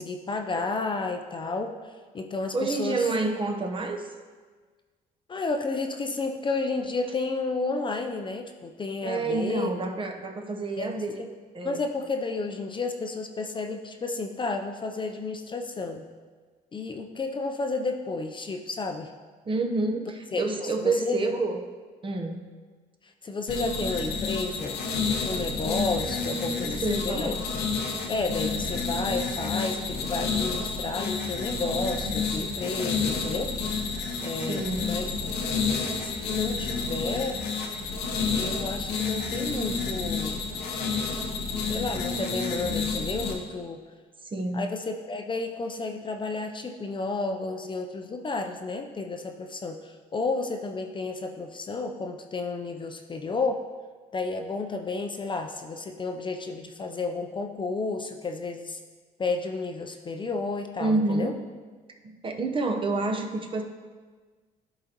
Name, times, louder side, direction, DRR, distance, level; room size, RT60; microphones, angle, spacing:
voice 1, 0.0-1.7 2.1-3.1 5.3-9.7 10.8-11.0 11.6-16.0 16.7-19.1 20.3-20.4 20.8-21.3 23.2-27.4 28.1-33.5 34.2-35.1 36.0-37.4 38.3-40.4 41.6-43.8 44.5-53.6 54.1-58.8 59.2-61.3, left 3 dB, 30° left, 4 dB, 0.5 m, -31 dB
voice 2, 2.5-4.1 9.0-11.2 11.5-11.8 19.5-21.6 22.0-22.4 26.6-27.4 34.5-35.0 44.2-44.7 60.8-61.3 62.0-63.6, right 3 dB, 30° right, 2 dB, 0.9 m, -28 dB
sound 1, 23.5-43.3, left 4 dB, 85° left, 0.9 m, -30 dB
11.0 x 3.9 x 2.9 m, 1.5 s
supercardioid pair, 75°, 17 cm